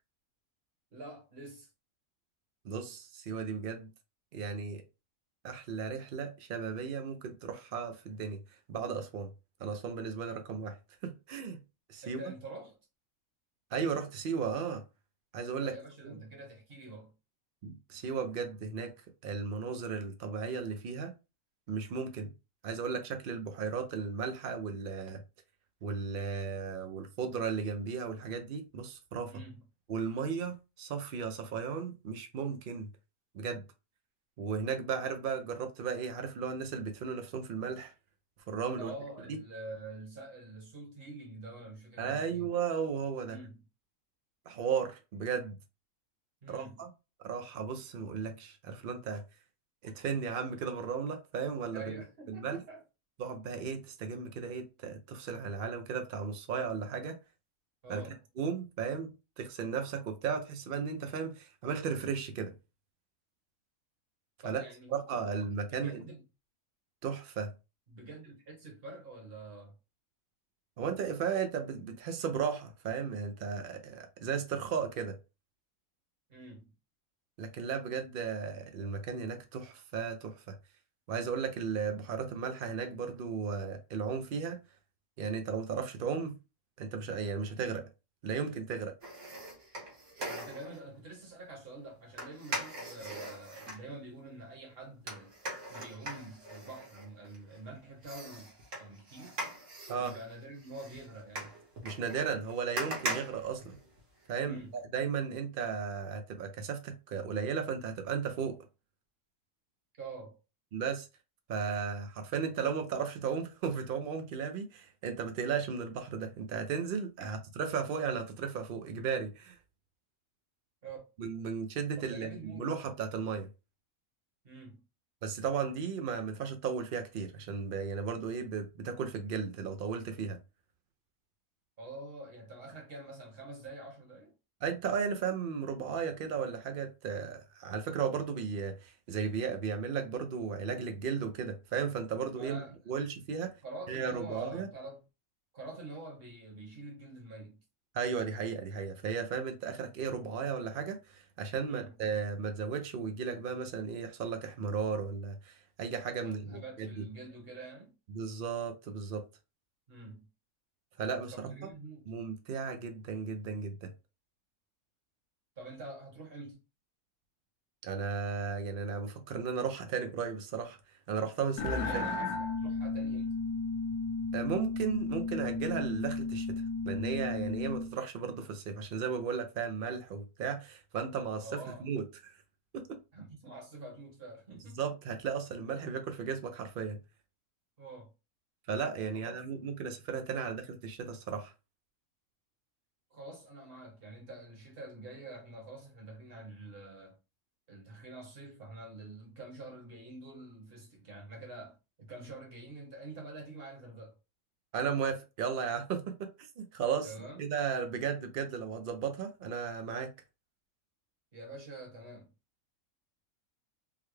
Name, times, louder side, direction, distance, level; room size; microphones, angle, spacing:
voice 1, 0.9-1.7 12.0-12.8 15.6-17.1 29.3-29.6 38.8-42.5 43.3-43.6 46.4-46.8 51.7-52.8 57.8-58.2 64.4-65.0 65.7-66.2 67.9-69.8 76.3-76.7 90.2-95.3 95.7-99.4 99.9-101.5 104.4-104.8 110.0-110.4 117.2-117.3 120.8-121.1 122.0-122.8 124.4-124.8 131.8-134.3 142.4-142.8 143.6-145.0 145.5-147.6 151.6-151.9 156.2-158.0 159.9-160.3 161.3-162.1 165.6-166.6 171.8-173.4 181.4-181.9 183.1-184.8 187.8-188.1 189.2-189.3 190.3-190.5 193.1-197.2 197.7-204.1 207.0-207.5 211.3-212.3, right 2 dB, 45° right, 1.2 m, -46 dB
voice 2, 2.6-3.9 4.3-4.8 5.4-8.4 8.7-9.3 9.6-10.8 11.0-11.6 11.9-12.2 13.7-14.8 15.3-15.7 16.0-16.2 17.6-18.9 19.2-21.1 21.7-22.3 22.6-25.2 25.8-29.3 29.9-32.9 33.3-33.6 34.4-37.9 38.5-38.9 39.3-39.4 42.0-43.4 44.5-45.6 46.5-46.9 47.2-49.2 49.8-51.9 52.3-52.6 53.2-57.2 57.9-58.0 58.4-62.5 64.4-64.6 64.9-66.0 67.0-67.5 70.8-75.2 77.4-80.6 81.1-84.6 85.2-86.4 86.8-87.9 88.2-88.9 99.9-100.2 101.8-103.8 104.3-108.6 110.7-111.1 111.5-119.6 121.2-123.5 125.2-130.4 134.6-143.5 143.9-144.7 147.9-156.9 158.1-159.2 161.0-161.3 161.6-161.7 162.1-163.9 167.8-170.8 171.1-172.0 174.3-181.5 181.8-182.3 182.7-183.0 184.8-187.0 188.7-191.5 204.7-207.1 207.4-210.1, right 6 dB, 75° right, 0.5 m, -35 dB
sound 1, 89.0-90.8 92.2-93.8 95.1-97.6 98.0-104.3 104.6-104.7, right 1 dB, 60° right, 1.5 m, -41 dB
sound 2, 171.6-177.9, left 4 dB, 75° left, 1.1 m, -34 dB
3.7 x 2.2 x 3.1 m
omnidirectional pair, 1.5 m